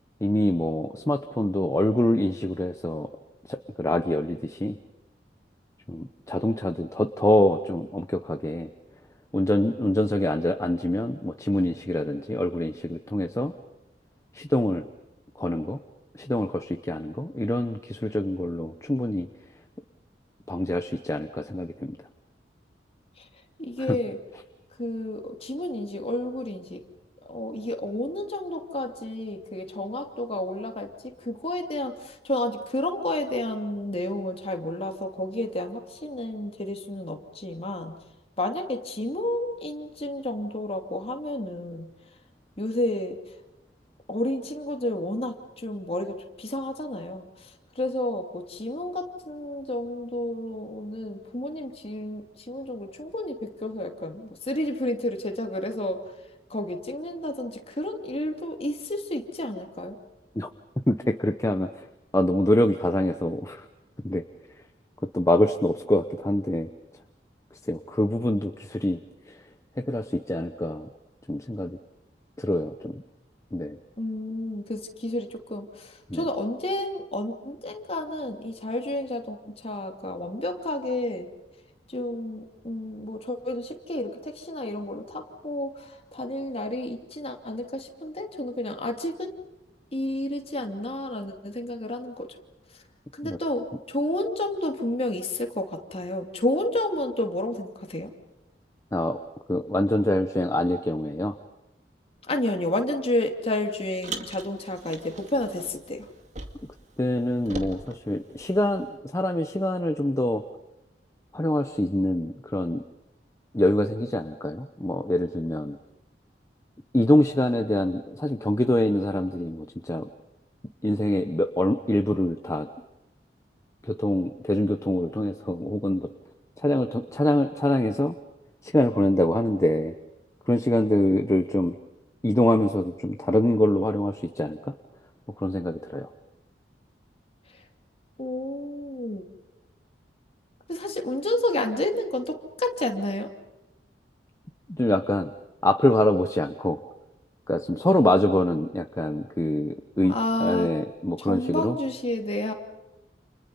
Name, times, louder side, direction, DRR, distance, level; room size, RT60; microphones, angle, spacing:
voice 1, 0.2-3.1 3.4-4.8 5.9-8.7 9.3-13.5 14.3-14.8 15.4-15.8 16.1-19.3 20.5-22.0 23.9-24.0 60.3-60.5 60.9-61.9 62.1-63.7 64.0-64.2 65.1-66.7 67.6-69.0 69.3-69.4 69.8-70.9 71.3-71.8 72.4-73.0 73.5-73.8 76.1-76.2 93.2-93.4 98.9-99.2 99.5-101.4 107.0-110.4 111.3-112.8 113.5-115.8 116.9-120.1 120.8-122.7 123.8-126.1 126.6-128.1 128.6-129.9 130.5-131.7 132.2-134.7 135.4-136.1 144.7-145.3 145.6-146.8 147.5-150.1 150.4-151.7, left 1 dB, 15° left, 7 dB, 0.9 m, -25 dB
voice 2, 23.6-24.2 24.8-26.8 27.2-30.9 31.2-38.0 38.4-41.9 42.6-43.2 44.1-56.1 56.5-60.0 74.0-81.3 81.9-89.3 89.9-92.4 93.1-98.1 102.3-106.1 138.2-139.2 140.7-143.3 150.0-150.7 151.2-152.5, left 1 dB, 35° left, 4 dB, 2.7 m, -30 dB
Car, 104.0-106.8 107.1-108.9, right 3 dB, 45° right, 2.3 m, -40 dB
29.5 x 29.0 x 5.5 m, 0.95 s
head